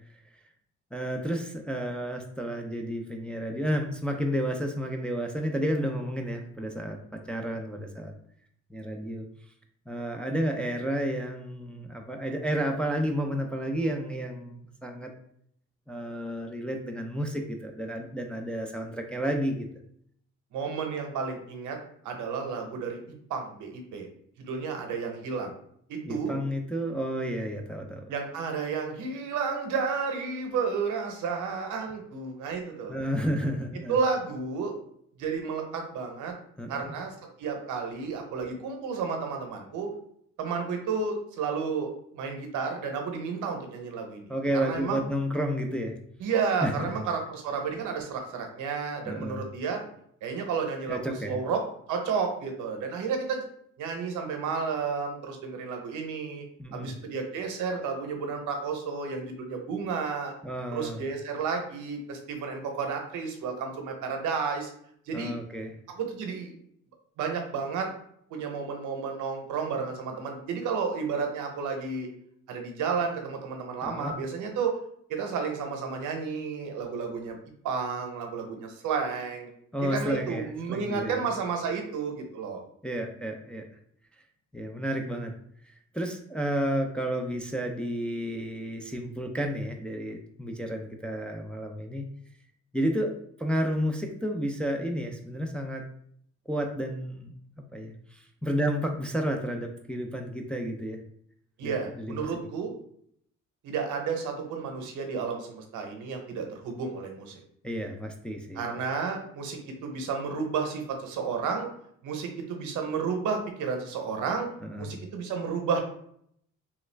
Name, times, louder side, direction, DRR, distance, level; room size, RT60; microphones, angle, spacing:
voice 1, 0.9-8.1 8.7-9.3 9.9-15.1 15.9-19.7 26.0-28.1 32.9-34.0 36.6-36.9 44.3-45.9 46.6-46.9 49.0-49.4 50.9-51.4 56.6-56.9 60.4-61.0 65.1-65.8 73.8-74.1 79.7-81.2 82.8-83.6 84.5-85.3 85.6-92.1 92.7-93.1 93.4-95.8 96.5-101.0 101.6-102.2 107.6-108.6 114.6-115.0, equal, 5° left, 2 dB, 0.4 m, -31 dB
voice 2, 20.5-21.8 22.0-23.0 23.3-24.1 24.4-25.5 25.9-26.4 28.1-33.0 33.9-34.7 35.2-36.3 36.7-39.9 40.4-45.0 46.2-49.8 50.2-51.6 51.9-53.4 53.8-56.4 56.7-60.3 60.7-64.7 65.1-65.3 65.9-66.5 67.2-67.9 68.3-72.1 72.5-74.8 75.1-77.4 77.6-79.5 79.8-82.6 101.6-102.7 103.6-107.4 108.5-111.7 112.0-114.5 114.8-115.8, right 5 dB, 80° right, 4 dB, 0.8 m, -32 dB
3.0 x 2.4 x 3.3 m, 0.67 s
cardioid pair, 90°, 30 cm